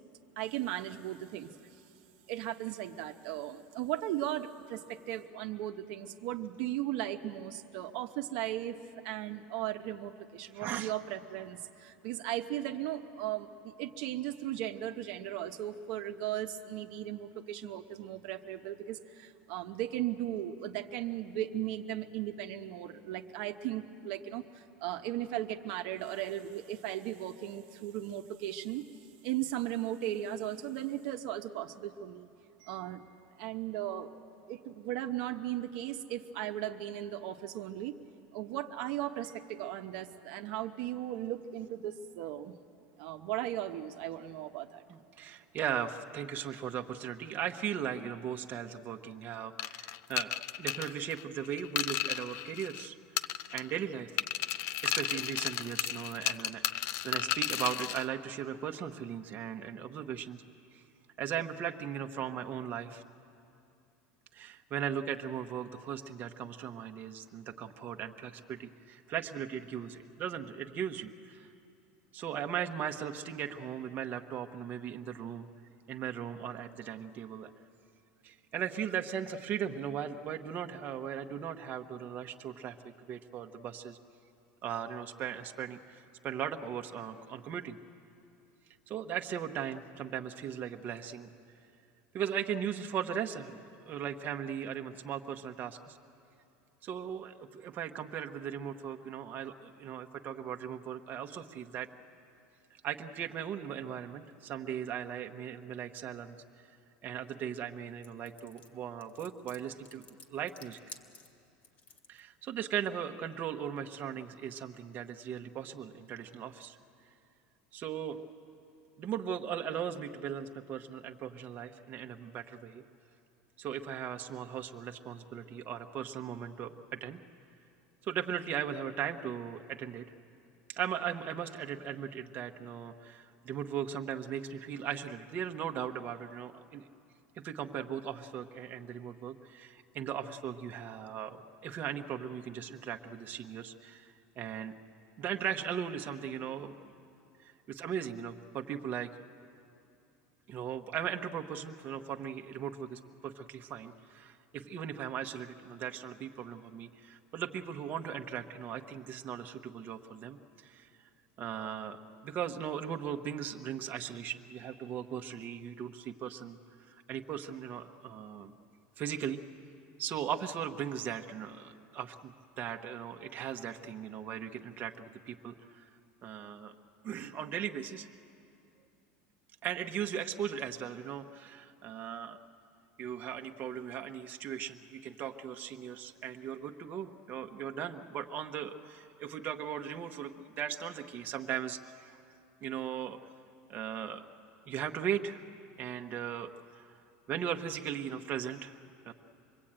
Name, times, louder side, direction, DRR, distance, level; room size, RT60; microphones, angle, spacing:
voice 1, 0.4-1.5 2.3-8.8 9.0-28.8 29.2-32.3 32.6-33.1 33.4-34.1 34.5-37.9 38.3-42.6 43.0-44.8, right 13 dB, 65° right, 6 dB, 0.9 m, -37 dB
voice 2, 10.5-10.9 44.9-53.0 53.2-54.2 54.8-60.4 60.7-60.8 61.2-63.0 64.3-71.5 72.1-75.5 75.9-77.5 78.2-84.0 84.6-87.8 88.9-91.3 92.1-93.6 93.8-96.0 96.8-101.9 102.8-106.7 107.0-110.0 110.3-110.8 112.1-116.8 117.7-118.2 119.0-122.8 123.6-127.2 128.0-130.1 130.7-136.9 137.4-144.7 145.2-146.7 147.4-149.1 150.5-160.9 161.4-162.0 162.2-168.5 169.0-169.4 170.0-175.9 176.2-176.7 177.0-178.1 179.6-182.4 183.0-192.2 192.6-193.2 193.7-194.3 194.7-195.4 195.8-196.9 197.3-198.8 199.1-199.2, right 9 dB, 35° right, 4 dB, 1.0 m, -38 dB
sound 1, 49.6-52.9 53.2-53.8 54.2-58.0, left 13 dB, 55° left, 0.6 m, -34 dB
sound 2, 108.0-112.2, left 4 dB, 35° left, 1.8 m, -52 dB
25.0 x 22.0 x 8.8 m, 2.6 s
supercardioid pair, 150°, 5 cm